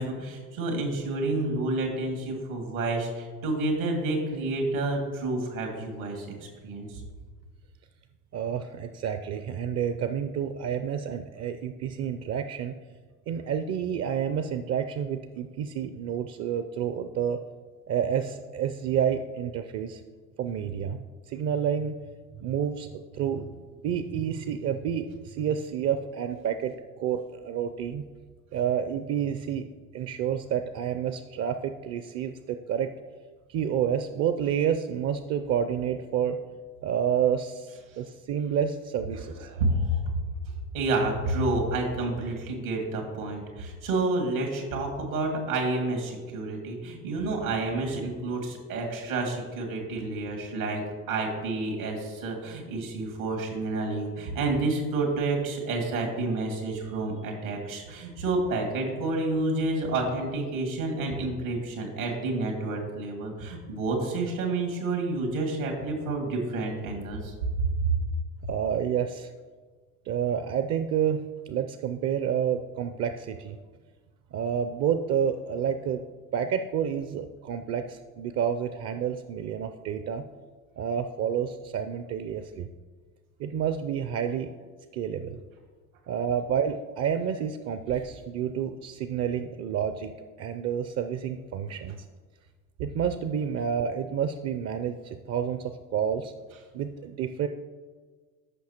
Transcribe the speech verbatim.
so ensuring low latency for voice. Together, they create a true five G voice experience. Uh, exactly. And uh, coming to I M S and uh, E P C interaction, in L T E, I M S interaction with E P C nodes uh, through the uh, S- SGI interface for media. Signaling moves through PEC, uh, P C S C F and packet core routing. Uh, E P C ensures that I M S traffic receives the correct Q o S. Both layers must coordinate for uh, s- seamless services. Yeah, true. I completely get the point. So let's talk about I M S security. You know, I M S includes extra security layers like I P s E C four signaling, and this protects S I P message from attacks. So packet core uses authentication and encryption at the network level. Both systems ensure user safely from different angles. Uh, yes, uh, I think uh, let's compare uh, complexity. Uh, both uh, like uh, packet core is complex because it handles million of data, uh, follows simultaneously. It must be highly scalable. Uh, while I M S is complex due to signaling logic and uh, servicing functions, it must be ma- it must be managed thousands of calls with different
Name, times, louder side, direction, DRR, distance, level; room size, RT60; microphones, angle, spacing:
voice 1, 0.0-6.3 6.6-6.9 37.9-38.0 39.1-40.0 40.7-50.8 51.1-67.9, right 2 dB, 80° right, 1 dB, 2.2 m, -29 dB
voice 2, 8.3-12.7 13.3-17.4 17.9-20.0 20.4-21.0 21.3-21.9 22.4-23.5 23.8-28.0 28.5-29.6 29.9-32.9 33.5-36.4 36.8-39.5 68.5-69.3 70.1-73.6 74.3-76.0 76.3-80.2 80.8-82.7 83.4-84.5 84.9-85.4 86.1-90.1 90.4-92.0 92.8-96.3 96.7-97.5, right 8 dB, 40° right, 9 dB, 0.5 m, -29 dB
13.5 x 5.7 x 2.9 m, 1.5 s
hypercardioid pair, 65°, 41 cm